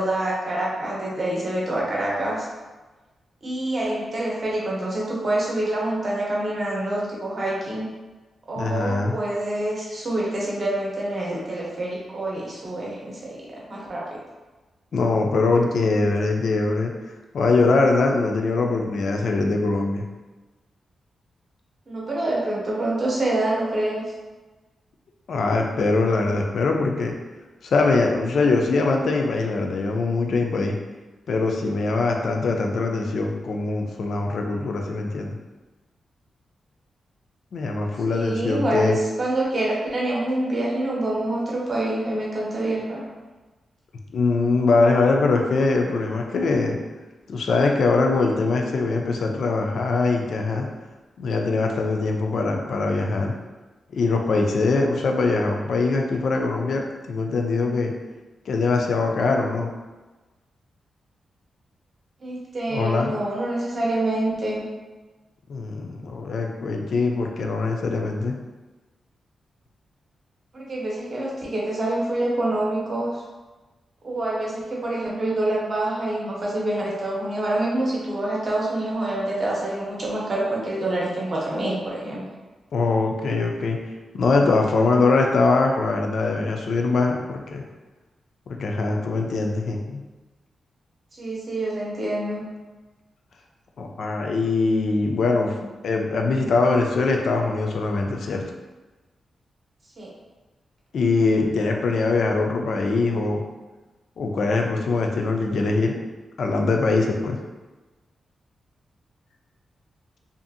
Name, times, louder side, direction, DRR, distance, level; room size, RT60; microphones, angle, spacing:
voice 1, 0.0-2.5 3.4-7.9 8.5-14.2 21.9-24.0 38.1-43.1 62.2-64.6 70.5-73.2 74.0-82.2 91.1-92.4 100.0-100.1, right 1 dB, 40° right, -4 dB, 0.7 m, -26 dB
voice 2, 8.6-9.2 14.9-16.9 17.3-20.0 25.3-27.2 27.6-30.8 31.3-35.4 37.5-39.0 44.1-46.8 47.3-50.7 51.2-53.3 53.9-56.8 57.1-57.9 58.5-59.7 62.7-63.1 65.5-68.3 82.7-83.8 84.1-87.6 88.5-90.0 93.8-98.4 100.9-103.4 104.2-106.0 106.4-107.4, left 3 dB, 65° left, 2 dB, 0.3 m, -22 dB
2.6 x 2.4 x 2.5 m, 1.2 s
wide cardioid pair, 155°, 0 cm